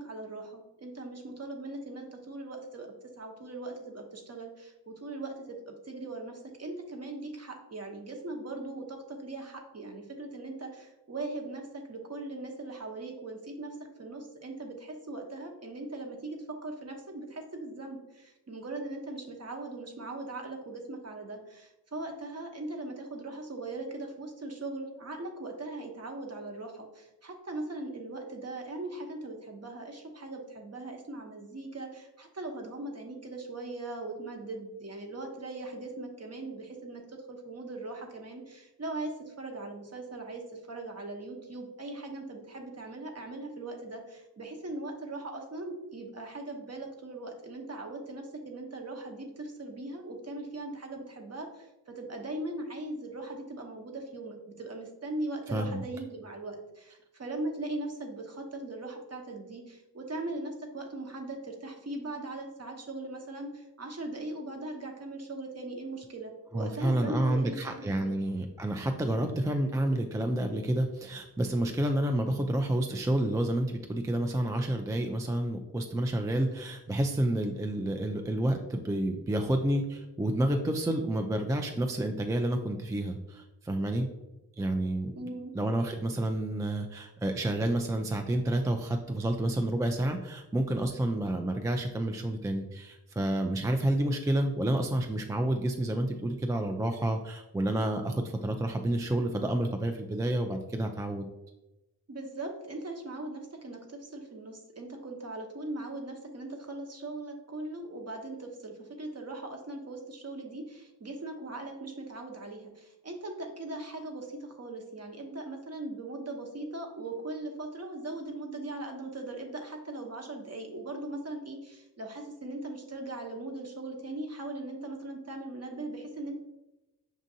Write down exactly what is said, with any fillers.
على الراحة، أنت مش مطالب منّك إن أنت طول الوقت تبقى بتسعى وطول الوقت تبقى بتشتغل وطول الوقت تبقى بتجري ورا نَفْسك، أنت كمان ليك حق، يعني جسمك برضه وطاقتك ليها حق، يعني فكرة إن أنت واهب نَفْسك لكل الناس اللي حواليك ونسيت نَفْسك في النُص، أنت بتحس وقتها إن أنت لمّا تيجي تفكّر في نَفْسك بتحس بالذنب، لمجرد إن أنت مش متعوّد ومش معوّد عقلك وجسمك على ده، فوقتها أنت لمّا تاخد راحة صغيّرة كده في وسط الشغل، عقلك وقتها هيتعوّد على الراحة، حتى مثلًا الوقت ده اعمل حاجة أنت بتحبها، اشرب حاجة بتحبها، اسمع مزيكا، حتى لو هتغمض عينيك كده شوية وتمدد، يعني اللي هو تريّح جسمك كمان بحيث إنك تدخل في مود الراحة كمان، لو عايز تتفرّج على مسلسل، عايز تتفرّج على اليوتيوب، أي حاجة أنت بتحب تعملها، اعملها في الوقت ده، بحيث إن وقت الراحة أصلًا يبقى حاجة في بالك طول الوقت، إن أنت عوّدت نَفْسك إن أنت الراحة دي بتفصل بيها وبتعمل فيها أنت حاجة بتحبها، فتبقى دايمًا عايز الراحة دي تبقى موجودة في يومك، بتبقى مستني وقت الراحة ده فاهمِك. ييجي مع الوقت، فلمّا تلاقي نَفْسك بتخطط للراحة بتاعتك دي وتعمل لنَفْسك وقت محدد ترتاح فيه بعد عدد ساعات شغل مثلًا عشر دقايق وبعدها ارجع كمّل شغل تاني، إيه المشكلة؟ هو وقتها فعلًا آه، الذنب عندِك هيقِل. حق، يعني أنا حتى جرّبت فعلًا أعمل الكلام ده قبل كده، بس المشكلة إن أنا لمّا باخد راحة وسط الشغل، اللي هو زي ما أنتِ بتقولي كده مثلًا عشر دقايق مثلًا وسط ما أنا شغال، باحس إن ال ال ال الوقت بي بياخدني ودماغي بتفصل وما بارجعش بنفس الإنتاجية اللي أنا كنت فيها، فاهماني؟ يعني إمم. لو أنا واخد مثلًا آآ شغال مثلًا ساعتين تلاتة وخدت فصلت مثلًا ربع ساعة، ممكن أصلًا ما ما ارجعش أكمّل شغل تاني. فمش عارف هل دي مشكلة والّا أنا أصلًا عشان مش معوّد جسمي زي ما أنتِ بتقولي كده على الراحة، وإن أنا آخُد فترات راحة بين الشغل، فده أمر طبيعي في البداية وبعد كده هاتعوّد. بالضبط، أنت مش معوّد نَفْسك إنّك تفصل في النُص، أنت كنت على طول معوّد نَفْسك إن أنت تخلّص شغلك كُلّه وبعدين تفصل، ففكرة الراحة أصلًا في وسط الشغل دي جسمك وعقلك مش متعوّد عليها، أنت ابدأ كده حاجة بسيطة خالص، يعني ابدأ مثلًا بمدة بسيطة وكل فترة زوّد المدة دي على قد ما تقدر، ابدأ حتى لو بعشر دقايق، وبرضه مثلًا إيه، لو حاسس إن أنت مش هترجع لmood الشغل تاني، حاول إن أنت مثلًا تعمل منبه بحيث إن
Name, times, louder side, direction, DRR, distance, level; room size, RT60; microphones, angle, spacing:
voice 1, 0.0-68.2 85.1-85.5 102.1-126.4, right 2 dB, 35° right, 2 dB, 0.9 m, -40 dB
voice 2, 55.5-55.8 66.5-84.1 84.6-85.1 85.5-101.3, right 1 dB, 10° right, 5 dB, 0.3 m, -29 dB
6.1 x 2.5 x 2.7 m, 0.98 s
cardioid pair, 45°, 42 cm